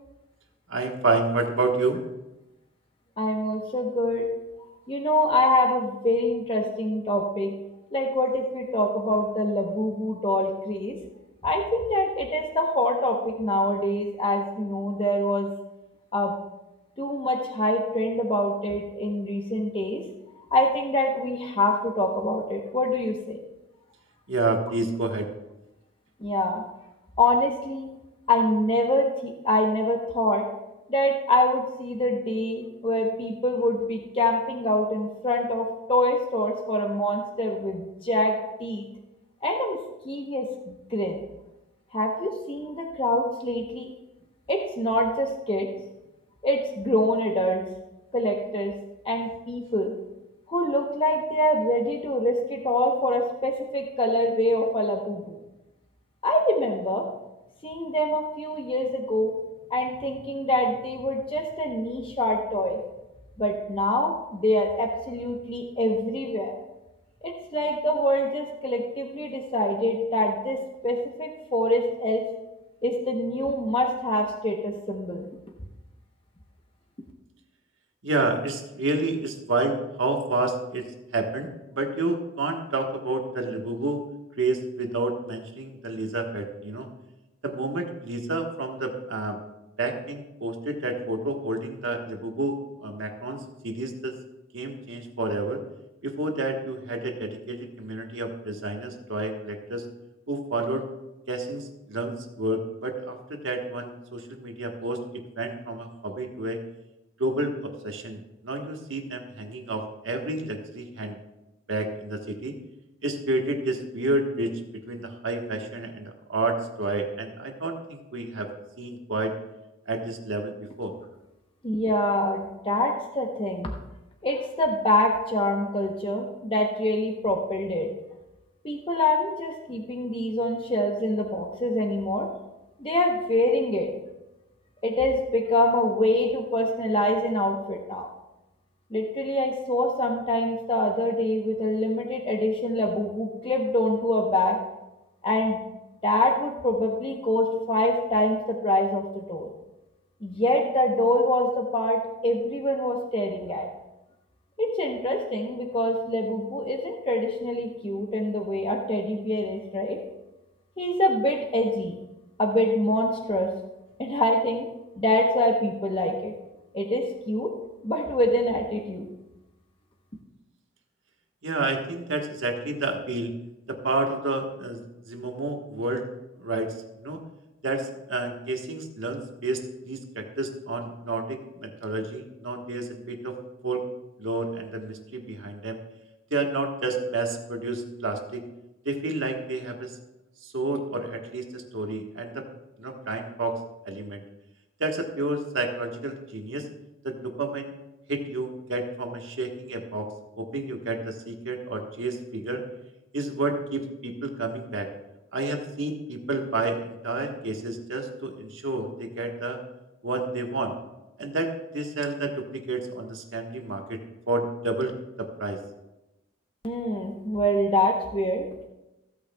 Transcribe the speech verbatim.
I'm fine. What about you? I'm also good. You know, I have a very interesting topic. Like, what if we talk about the Labubu doll craze? I think that it is the hot topic nowadays. As you know, there was a too much hype trend about it in recent days. I think that we have to talk about it. What do you say? Yeah, please go ahead. Yeah, honestly, I never th- I never thought that I would see the day where people would be camping out in front of toy stores for a monster with jagged teeth and a mischievous grin. Have you seen the crowds lately? It's not just kids, it's grown adults, collectors, and people who look like they are ready to risk it all for a specific colorway of a labubu. I remember seeing them a few years ago and thinking that they were just a niche art toy, but now they are absolutely everywhere. It's like the world just collectively decided that this specific forest elf is the new must have status symbol. Yeah, it's really it's wild how fast it's happened, but you can't talk about the Labubu craze without mentioning the Lisa pet. You know, the moment Lisa from the uh, Blackpink posted that photo holding the Labubu uh, Macron's series, the game changed forever. Before that, you had a dedicated community of designers, toy collectors who followed Cassie's Lung's work, but after that one social media post, it went from a hobby to a global obsession. Now you see them hanging off every luxury handbag in the city. It's created this weird bridge between the high fashion and the arts joy, and I don't think we have seen quite at this level before. Yeah, that's the thing. It's the back charm culture that really propelled it. People aren't just keeping these on shelves in the boxes anymore, they are wearing it. It has become a way to personalize an outfit now. Literally, I saw sometimes the other day with a limited edition Labubu clipped onto a bag, and that would probably cost five times the price of the doll. Yet the doll was the part everyone was staring at. It's interesting because Labubu isn't traditionally cute in the way a teddy bear is, right? He's a bit edgy, a bit monstrous, and I think that's why people like it. It is cute, but with an attitude. Yeah, I think that's exactly the appeal, the part of the uh, Zimomo world rights. You know, that's uh, Casing's learns based these characters on Nordic mythology. Now there's a bit of folklore and the mystery behind them. They are not just mass-produced plastic. They feel like they have a s- soul or at least a story, and the you know blind box element. That's a pure psychological genius. The dopamine hit you get from a shaking a box, hoping you get the secret or chase figure, is what keeps people coming back. I have seen people buy entire cases just to ensure they get the one they want, and that they sell the duplicates on the secondary market for double the price. Hmm, well, that's weird.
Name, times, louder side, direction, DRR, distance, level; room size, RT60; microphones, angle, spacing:
voice 1, 0.7-2.0 24.3-25.3 78.0-80.8 81.1-84.0 84.4-86.9 87.4-89.4 89.8-93.4 93.6-94.1 94.5-95.6 96.0-99.8 100.3-100.8 101.3-105.0 105.4-106.6 107.2-107.5 107.8-111.2 111.7-112.5 113.0-114.5 114.9-118.5 118.8-119.3 119.9-120.9 171.4-173.3 173.7-176.0 176.4-176.7 177.0-177.2 177.6-179.6 179.9-183.3 183.6-183.8 184.2-185.8 186.3-188.4 188.8-189.9 190.4-192.4 192.8-193.5 193.8-194.2 194.8-196.7 197.0-197.7 198.1-200.1 200.4-202.6 203.1-204.9 205.3-209.6 210.0-210.7 211.2-214.0 214.3-214.9 215.2-215.6, right 2 dB, 90° right, 3 dB, 1.4 m, -29 dB
voice 2, 3.2-4.3 4.9-7.5 7.9-11.0 11.4-15.5 16.1-16.4 17.0-20.0 20.5-23.4 26.2-26.6 27.2-27.9 28.3-30.4 30.9-38.8 39.4-39.8 40.0-41.2 41.9-43.9 44.5-45.7 46.4-47.6 48.1-48.7 49.0-49.9 50.5-55.4 56.2-57.0 57.6-59.3 59.7-62.8 63.4-66.6 67.2-70.6 70.8-72.2 72.8-75.3 121.6-123.7 124.2-127.9 128.6-132.3 132.8-133.9 134.8-138.1 138.9-144.6 145.2-145.6 146.0-149.5 150.2-153.7 154.6-160.0 160.8-161.9 162.4-163.5 164.0-164.7 165.0-166.3 166.7-167.5 167.8-169.1 216.6-218.4, left 1 dB, 30° left, 1 dB, 0.9 m, -25 dB
15.5 x 8.7 x 2.3 m, 0.95 s
head